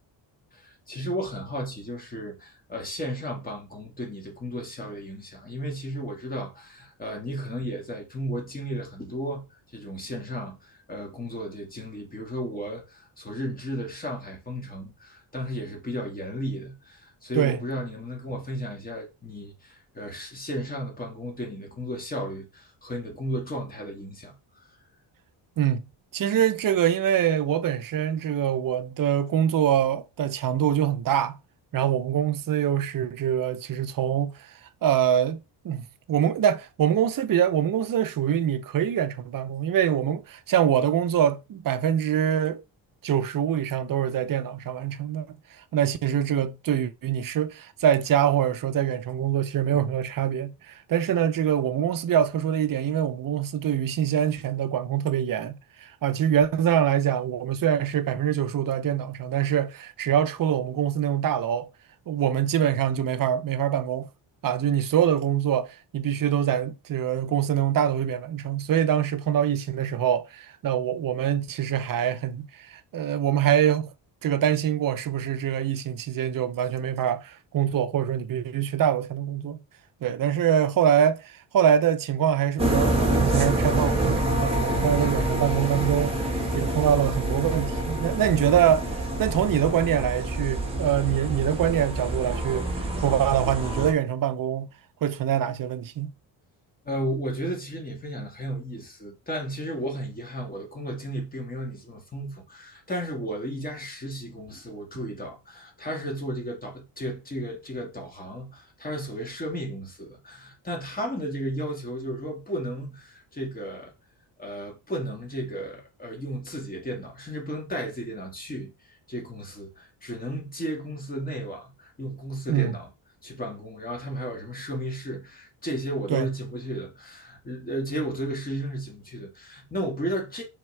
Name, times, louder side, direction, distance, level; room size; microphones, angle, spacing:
voice 1, 0.5-9.5 9.7-24.3 86.3-86.6 96.8-113.9 114.4-118.7 119.1-122.9 123.2-130.4, equal, 20° left, 1.7 m, -34 dB
voice 2, 26.1-31.4 31.7-34.5 34.8-42.6 43.0-45.4 45.7-61.7 62.1-64.1 64.4-73.9 74.2-79.6 80.0-94.7 95.0-96.1 122.5-122.7 126.1-126.3, right 9 dB, 50° right, 0.6 m, -24 dB
sound 1, 82.6-93.9, right 1 dB, 10° right, 1.3 m, -27 dB
4.3 x 3.6 x 3.2 m
cardioid pair, 110°, 46 cm